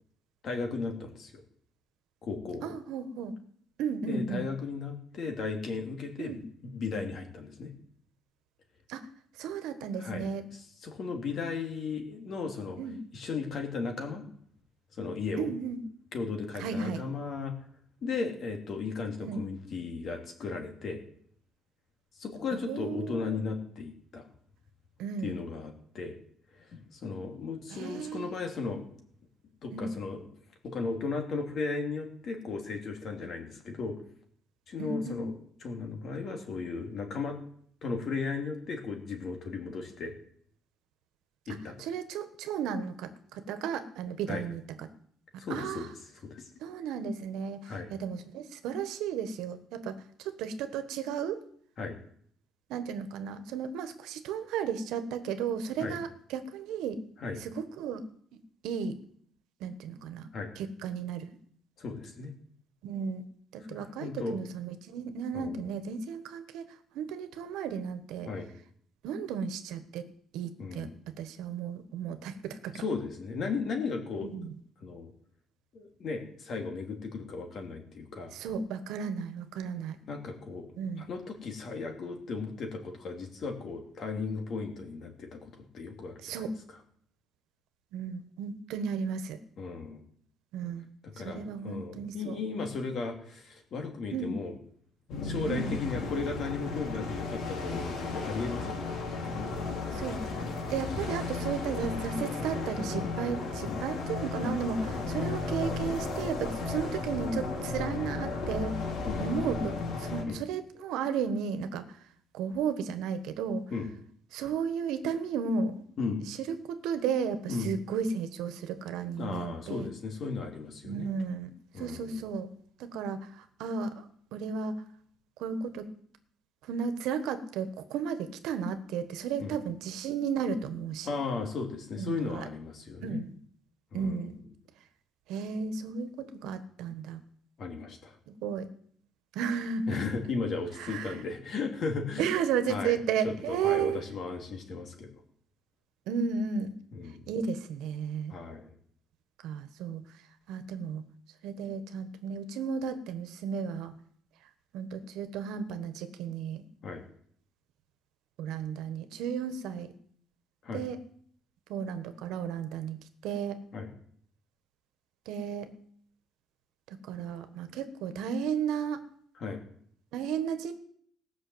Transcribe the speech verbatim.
大学になったんですよ。高あ、校。ほうほう。うんうで、大んうん。学になって大検受けてうん。美大に入ったんですね。あ、そうだったんですはい。ね。そこの美大の、その、うん。一緒に借りた仲間、その家うんうを、ん。共同で借りた仲はいはい。間で、えっと、いい感じのコミうん。ュニティが作られて、そこからちょっと大人になおー。っていったっうん。ていうのがあって、その、うへちの息子の場合は、そえ。の、どっかそうん。の、他の大人との触れ合いによって、こう成長したんじゃないんですけど、うちうのそのん。長男の場合は、そういう仲間との触れ合いによって、こう自分を取り戻していった。あ、それは長、長男のか方があの美大に行っはい。たか。あそうです、そうであす、そうです。そうなんですね。いや、はい。でもそれ素晴らしいですよ。やっぱちょっと人と違う、はい。なんていうのかな、その、まあ少し遠回りしちゃったけど、それはい。が逆にはい。すごくいい、なんていうのかな、はい。結果になる。そうですね。うん、だって若い時の本当、その一年あの、なんてね、全然関係、本当に遠回りなんて、はい。どんどんしちゃっていいってうん。私は思う、思うタイプだから。そうですね。何、何がこう、うん、あの、ね、最後巡ってくるか分かんないっていうか、そう、わからない、わからない。なんかこう、あうん。の時最悪って思ってたことが実はこう、ターニングポイントになってたことってよくあるじゃなそう。いですか。うん。本当にあります。うん。うん。だから、それは本当うん、いにそ今それが悪く見う。えてうん。も、将来的にはこれがターニングポイントになってよかったと思うことってありえますよね。そう。で、やっぱりあとそういった挫挫折だったり失敗、失敗っていうのかな、でもそれを経験して、やっぱその時にちょっと辛いなって思う、そ、それもある意味、なんかご褒美じゃないけど、うん。そういう痛みをうん。知ることで、やっぱうん。すっごい成長するから人間っああ、そうでて。すね。そういうのありますようね。ん、そうそううん。そう。だから、ああ、俺はこういうこと、こんな辛かった、ここまで来たなって言って、それ多分うん。自信になると思うし、ああ、そうですね。そういうのはあり本当は。ますよね。うん。ううん。ん。へえ、そういうことがあったんだ。ありました。すごい。今じゃ落ち着いたんで。 今じゃ落ち着はい。ちょいて。っと、はい。へえ、私も安心してますけど。うんうん。うん。いいですね。はい。か、そう。あ、でも、それでちゃんとね、うちもだって娘は、本当中途半端な時期にはい。オランダに、じゅうよんさいはい。でポーランドからオランダに来て、はい。で、だから、まあ、結構大変な、はい。大変な時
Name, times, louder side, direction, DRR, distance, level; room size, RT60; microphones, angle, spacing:
voice 1, 0.4-1.3 2.2-2.7 4.1-6.3 6.6-7.7 10.0-12.8 13.1-14.2 14.9-15.5 16.1-17.5 18.0-21.0 22.2-24.2 25.2-26.2 26.5-28.8 29.6-30.3 30.6-34.0 34.7-35.3 35.6-37.4 37.8-40.1 41.5-41.7 44.3-44.4 45.4-45.9 46.2-46.5 47.6-47.9 51.8-52.0 55.8-56.0 57.2-57.4 60.3-60.5 61.8-62.3 63.7-64.4 65.3-65.6 68.3-68.5 70.6-71.0 72.7-74.3 74.8-75.1 75.7-78.3 80.1-80.7 81.0-86.4 89.6-90.0 91.0-94.5 95.2-99.0 100.9-101.1 103.6-103.9 104.4-104.6 104.9-105.0 109.0-109.2 110.3-110.4 113.7-113.9 116.0-116.2 117.5-117.7 119.2-121.1 121.7-122.3 129.4-129.5 131.0-133.2 133.9-134.4 137.6-138.2 139.9-142.3 142.7-143.0 143.2-145.1 146.9-147.3 148.3-148.7 156.8-157.0 160.6-160.8 163.7-163.9 169.4-169.6, left 4 dB, 45° left, 3 dB, 2.8 m, -36 dB
voice 2, 2.6-3.3 3.8-4.4 6.2-6.4 8.9-9.0 9.4-10.4 12.8-13.0 15.4-15.8 16.6-17.0 19.2-19.4 22.5-23.4 25.0-25.3 27.7-28.3 29.7-29.9 34.8-35.3 41.5-44.9 45.3-45.9 46.6-51.4 52.7-57.0 57.4-58.0 58.6-59.0 59.6-60.3 60.6-61.4 62.8-63.3 63.5-68.3 69.0-70.1 70.3-72.8 74.2-74.5 78.3-80.0 80.8-81.1 86.2-86.5 87.9-89.4 90.5-90.9 91.2-92.4 94.1-94.4 95.5-95.7 99.9-100.2 100.7-108.8 109.2-112.0 112.3-113.6 114.3-115.8 116.3-119.9 120.8-121.5 121.8-122.5 122.8-124.0 124.3-124.8 125.4-125.9 126.6-131.1 132.0-132.4 133.0-133.3 133.9-134.4 135.3-137.2 138.3-138.7 139.3-140.0 140.8-141.2 142.2-144.0 146.1-146.7 147.3-148.3 149.4-150.0 150.5-151.0 151.4-154.0 154.7-156.6 158.4-159.9 160.7-161.0 161.7-163.6 165.2-165.7 166.9-169.0 170.1-170.7, right 6 dB, 90° right, 10 dB, 1.4 m, -34 dB
sound 1, 95.1-110.2, left 3 dB, 65° left, 3.6 m, -34 dB
18.5 x 6.2 x 7.9 m, 0.62 s
cardioid pair, 150°, 0 cm